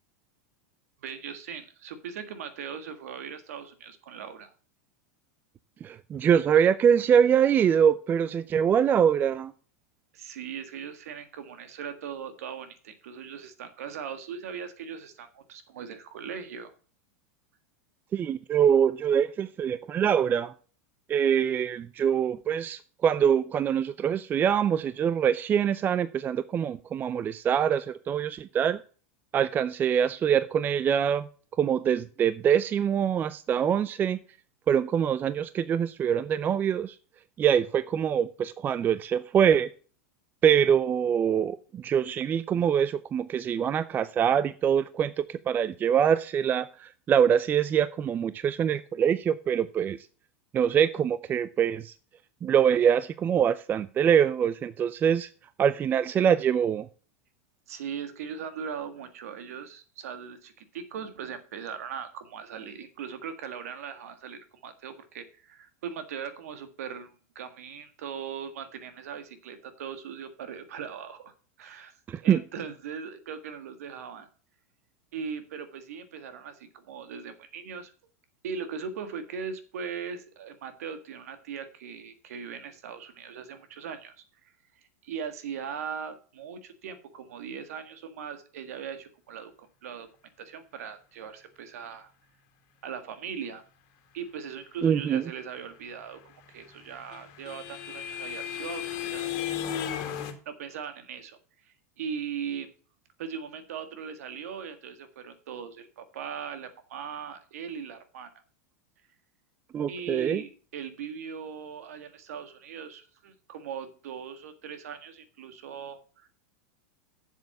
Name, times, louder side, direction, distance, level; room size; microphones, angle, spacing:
voice 1, 1.0-4.5 10.1-16.7 57.7-71.9 72.2-74.3 75.1-77.9 78.4-84.1 85.0-90.1 90.4-92.1 92.8-93.6 94.1-99.6 100.1-101.4 101.6-102.7 103.2-108.3 109.9-116.3, right 7 dB, 80° right, 1.7 m, -39 dB
voice 2, 5.8-9.5 18.1-20.5 21.1-28.8 29.3-31.3 31.6-34.2 34.7-37.0 37.4-39.7 40.4-50.0 50.5-51.9 52.4-55.3 55.6-56.9 72.1-72.4 94.8-95.2 109.7-110.4, right 8 dB, 25° right, 0.4 m, -24 dB
sound 1, 96.5-100.3, left 9 dB, 50° left, 2.0 m, -34 dB
7.6 x 7.4 x 6.6 m
supercardioid pair, 125°, 8 cm